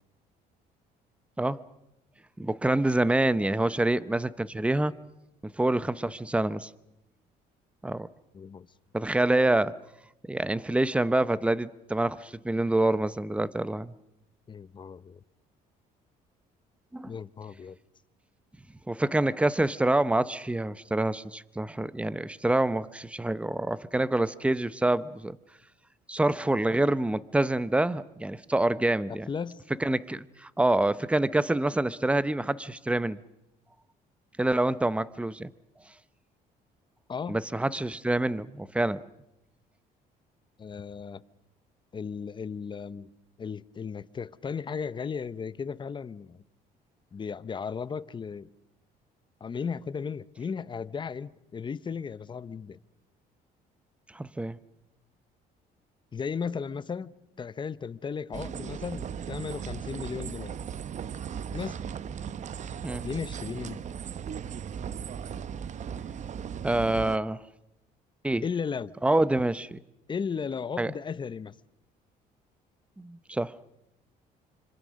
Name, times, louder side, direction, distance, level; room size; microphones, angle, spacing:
voice 1, 2.4-4.9 5.4-6.7 7.8-8.1 8.9-9.7 10.3-13.9 16.9-17.1 18.9-25.4 26.1-29.3 29.8-33.2 34.4-35.5 37.3-39.0 54.1-54.6 62.8-63.0 66.6-67.4 68.2-68.4 69.0-69.8 70.8-70.9 73.0-73.5, right 2 dB, 5° right, 0.8 m, -26 dB
voice 2, 8.3-8.7 14.5-15.2 17.1-17.8 29.1-29.6 37.1-37.4 40.6-41.2 41.9-43.1 43.4-46.4 47.1-48.5 49.4-52.8 56.1-60.6 61.5-61.8 63.0-63.8 68.4-68.9 70.1-71.5, left 6 dB, 30° left, 0.8 m, -35 dB
sound 1, 58.3-67.2, right 8 dB, 45° right, 0.8 m, -37 dB
26.0 x 25.5 x 6.4 m
cardioid pair, 110°, 17 cm